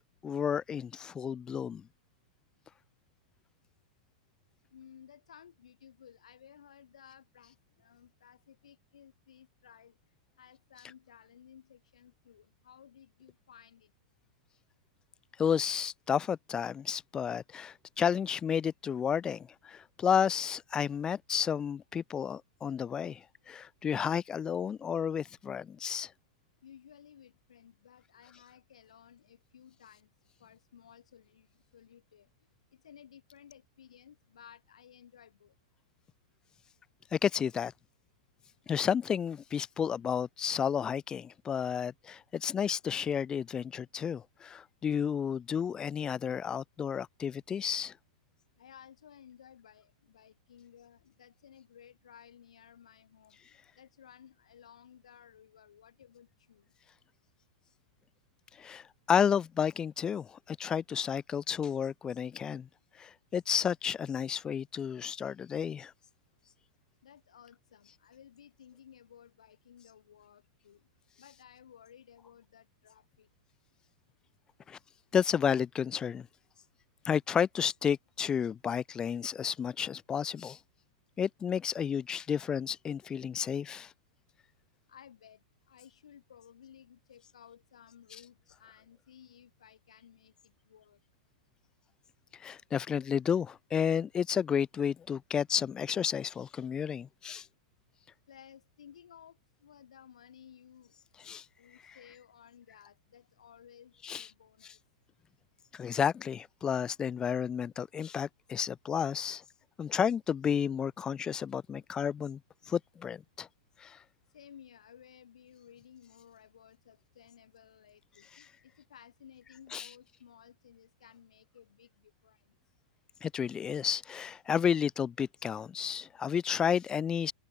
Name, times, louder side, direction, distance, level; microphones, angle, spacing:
voice 1, 0.2-1.9 15.4-26.1 37.1-37.7 38.7-47.9 58.6-62.7 63.0-65.9 74.7-74.8 75.1-76.3 77.0-80.6 81.2-83.9 92.4-97.5 101.3-101.4 104.0-104.3 105.7-109.4 109.8-112.4 112.7-113.5 113.8-114.0 119.7-119.9 123.2-127.3, left 7 dB, 25° left, 1.3 m, -31 dB
voice 2, 4.7-10.0 10.4-13.9 26.6-30.1 30.4-31.5 31.7-32.3 32.7-35.5 48.6-53.4 53.8-56.7 67.0-70.8 71.2-73.3 84.9-91.0 98.3-100.9 101.3-104.8 114.3-122.4, left 9 dB, 85° left, 5.2 m, -56 dB
hypercardioid pair, 115°, 3 cm